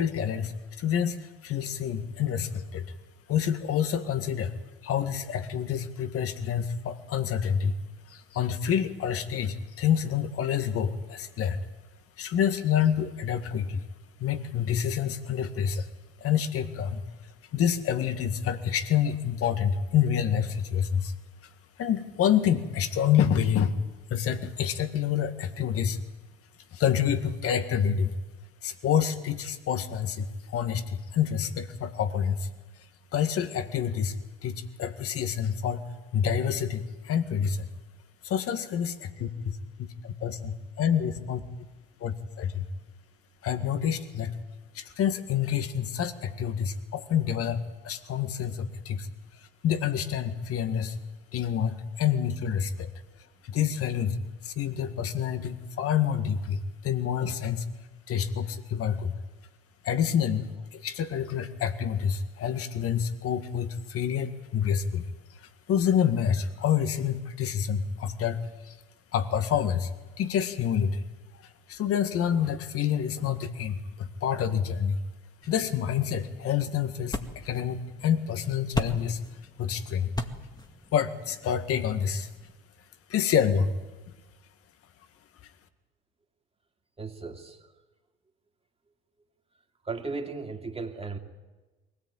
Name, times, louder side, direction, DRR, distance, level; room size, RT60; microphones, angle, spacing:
voice 1, 0.0-2.9 3.3-4.5 4.8-7.7 8.1-11.6 12.2-13.8 14.2-15.9 16.2-17.0 17.5-21.1 21.8-23.7 24.1-26.0 26.7-28.1 28.6-32.5 33.1-34.1 34.4-35.8 36.1-37.7 38.2-41.4 42.0-42.7 43.4-44.3 44.7-49.1 49.4-51.0 51.3-52.9 53.4-54.2 54.4-57.6 58.1-59.2 59.8-60.5 60.7-65.1 65.7-68.8 69.1-69.9 70.2-71.0 71.7-75.0 75.4-79.2 79.6-80.1 80.9-82.3 83.1-83.7, left 8 dB, 50° left, 10 dB, 2.0 m, -28 dB
sound 1, 75.4-82.5, left 2 dB, 15° left, 2.1 m, -39 dB
voice 2, 87.0-87.6 89.8-91.2, right 4 dB, 20° right, 3 dB, 2.9 m, -35 dB
23.0 x 17.5 x 9.0 m, 1.2 s
hypercardioid pair, 65°, 29 cm